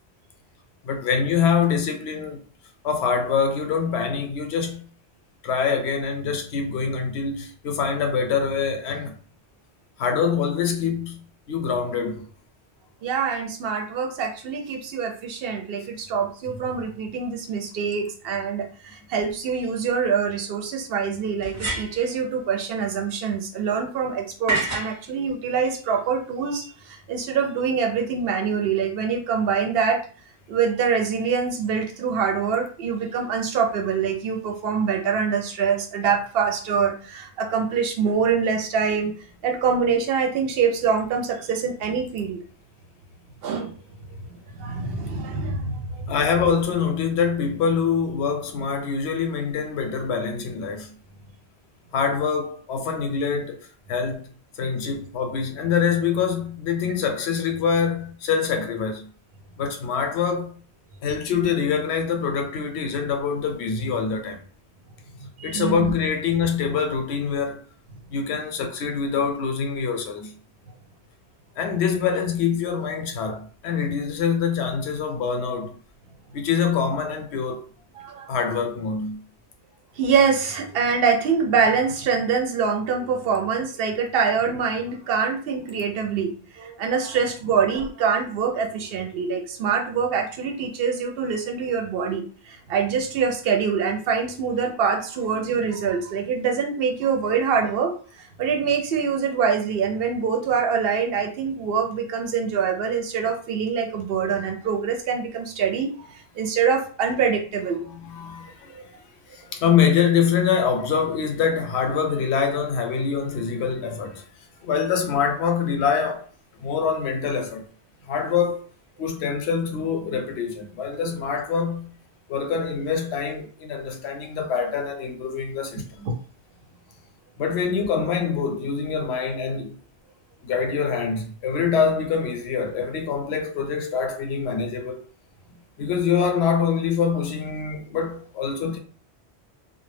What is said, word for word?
But when you have discipline of hard work, you don't panic. You just try again and just keep going until you find a better way. And hard work always keeps you grounded. Yeah, and smart works actually keeps you efficient. Like it stops you from repeating these mistakes and helps you use your uh, resources wisely. Like it teaches you to question assumptions, learn from experts, and actually utilize proper tools instead of doing everything manually. Like when you combine that with the resilience built through hard work, you become unstoppable. Like you perform better under stress, adapt faster, accomplish more in less time. That combination, I think, shapes long term success in any field. I have also noticed that people who work smart usually maintain better balance in life. Hard work often neglect health, friendship, hobbies, and the rest because they think success requires self-sacrifice. But smart work helps you to recognize the productivity isn't about the busy all the time. It's about creating a stable routine where you can succeed without losing yourself. And this balance keeps your mind sharp and reduces the chances of burnout, which is a common and pure hard work mode. Yes, and I think balance strengthens long term performance. Like a tired mind can't think creatively, and a stressed body can't work efficiently. Like smart work actually teaches you to listen to your body, adjust to your schedule, and find smoother paths towards your results. Like it doesn't make you avoid hard work, but it makes you use it wisely. And when both are aligned, I think work becomes enjoyable instead of feeling like a burden, and progress can become steady instead of unpredictable. A major difference I observe is that hard work relies on heavily on physical efforts, while the smart work rely more on mental effort. Hard work push themselves through repetition, while the smart work worker invest time in understanding the pattern and improving the system. But when you combine both, using your mind and guide your hands, every task becomes easier. Every complex project starts feeling manageable because you are not only for pushing but also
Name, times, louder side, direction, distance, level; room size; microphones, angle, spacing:
voice 1, 0.8-2.4 2.8-4.9 5.4-9.2 10.0-12.3 46.1-50.9 51.9-54.3 54.6-59.1 59.6-60.6 61.0-64.4 65.4-67.6 68.1-70.3 71.6-75.7 76.3-77.6 78.3-79.2 107.8-108.8 109.3-114.2 114.6-116.3 116.6-117.7 118.1-118.6 119.0-121.9 122.3-126.1 127.4-129.8 130.4-135.0 135.8-138.8, left 6 dB, 80° left, 0.8 m, -25 dB
voice 2, 13.0-30.0 30.5-39.1 39.4-42.4 43.4-43.7 44.3-46.1 65.2-65.9 78.0-78.3 80.0-107.9 108.7-108.8 126.1-126.2, right 6 dB, 65° right, 0.7 m, -24 dB
sound 1, 19.5-19.6 21.4-22.1 24.5-24.9, right 2 dB, 15° right, 0.8 m, -27 dB
2.2 x 2.0 x 3.2 m
omnidirectional pair, 1.1 m